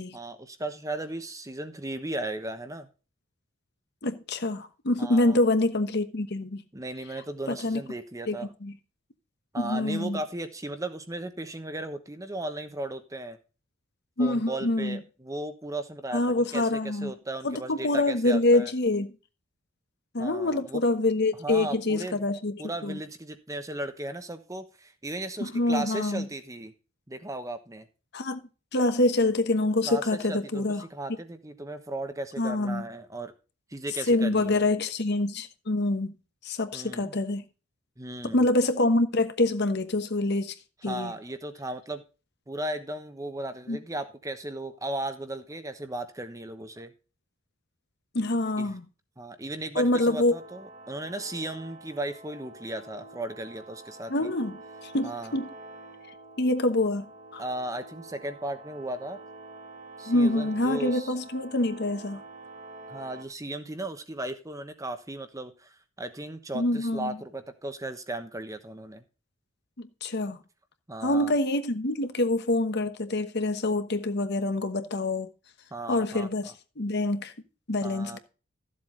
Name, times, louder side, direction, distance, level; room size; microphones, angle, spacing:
voice 1, 0.1-2.9 5.0-5.4 6.7-8.5 9.5-13.4 14.2-18.7 20.2-20.8 21.4-22.2 22.6-26.7 27.1-27.9 29.8-33.3 33.7-34.6 36.7-37.1 38.0-38.4 40.8-42.0 42.5-46.9 48.6-48.7 49.2-54.3 55.0-55.3 57.4-59.2 60.0-61.1 62.9-69.0 70.9-71.3 75.7-76.3 77.8-78.2, right 1 dB, 15° right, 1.1 m, -36 dB
voice 2, 4.0-6.6 7.5-7.8 8.3-8.7 9.6-10.2 14.2-15.0 16.1-17.1 17.4-19.1 20.1-22.6 22.8-23.0 25.4-26.3 28.1-28.4 28.7-30.8 32.4-32.9 34.1-36.1 36.4-37.4 38.3-40.5 40.8-41.1 43.7-43.8 48.1-48.8 49.7-50.3 54.1-55.5 56.4-57.0 57.3-57.4 60.1-62.2 66.5-67.2 69.8-70.4 71.0-75.3 75.9-77.3 77.7-78.2, left 2 dB, 55° left, 1.1 m, -26 dB
sound 1, 50.3-63.2, right 2 dB, 40° right, 1.6 m, -47 dB
13.5 x 7.7 x 3.8 m
head